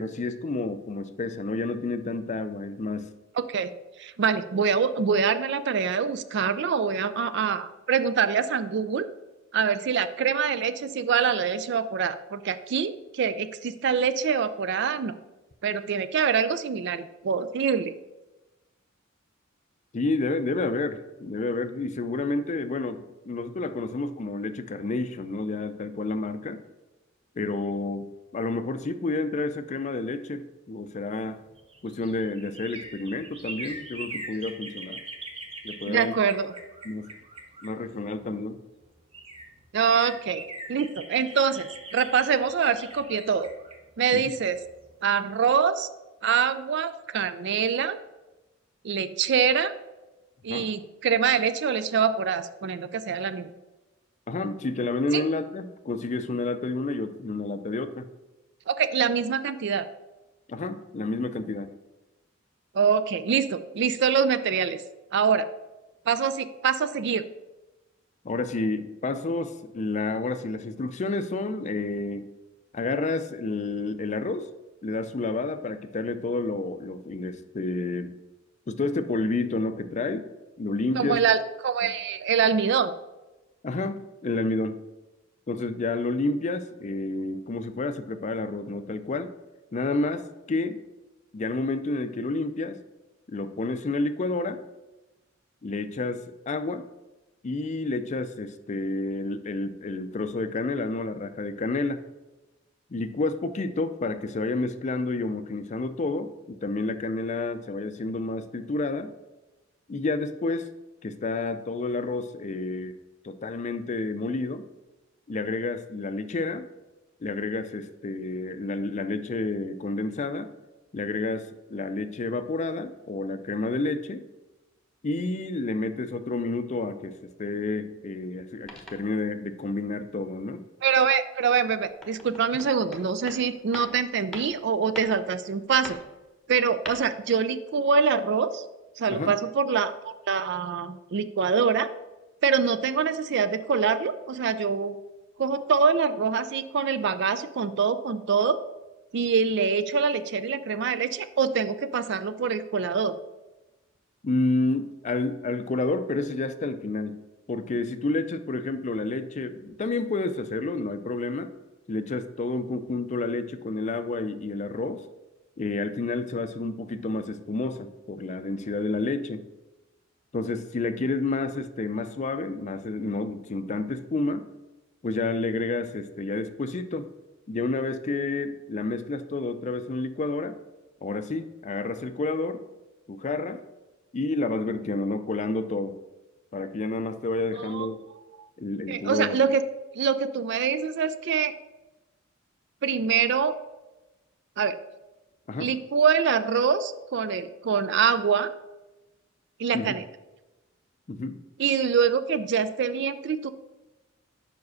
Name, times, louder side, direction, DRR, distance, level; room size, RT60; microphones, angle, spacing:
voice 1, 0.0-3.1 19.9-26.6 27.4-31.4 31.8-35.0 35.6-36.2 36.8-37.1 37.6-38.6 44.1-44.2 50.5-50.7 54.3-58.1 60.5-61.7 68.2-72.3 72.7-74.5 74.8-78.2 78.7-80.3 80.6-81.2 83.6-84.8 85.5-89.3 89.7-90.8 91.3-92.8 93.3-94.6 95.6-96.9 97.4-102.0 102.9-109.1 109.9-110.7 111.0-113.0 113.2-114.6 115.3-116.7 117.2-120.5 120.9-124.3 125.0-130.6 139.1-139.3 154.2-157.2 157.5-161.5 161.9-165.0 165.6-169.4 170.3-174.5 175.0-177.1 177.5-180.5 181.0-182.6 183.1-183.6 184.1-186.0 186.5-188.1 188.6-189.4 195.5-195.7 199.7-199.9 201.1-201.4, left 3 dB, 35° left, 11 dB, 0.4 m, -30 dB
voice 2, 4.0-9.1 9.5-15.1 15.6-17.9 35.9-36.5 39.7-40.4 40.7-43.5 44.0-44.6 45.0-45.9 46.2-48.0 48.8-49.7 50.4-53.5 55.1-55.2 58.7-59.9 62.7-64.8 65.1-65.5 66.1-67.3 80.9-82.9 130.8-136.0 136.5-138.6 139.0-141.9 142.4-145.0 145.4-148.6 149.1-153.1 187.6-187.9 188.9-189.6 189.9-191.5 192.8-193.6 194.6-194.8 195.6-198.5 199.6-200.0 201.6-203.5, right 6 dB, 60° right, 13 dB, 0.4 m, -24 dB
sound 1, 31.5-38.3 38.8-38.9 39.1-44.9 45.2-45.3, right 2 dB, 30° right, 1.0 m, -41 dB
sound 2, 128.6-129.2 131.4-133.5 133.7-134.0 134.3-134.6 134.9-135.2 135.8-136.1 136.8-137.0, left 1 dB, 5° left, 1.1 m, -41 dB
5.2 x 4.8 x 6.2 m, 1.1 s
head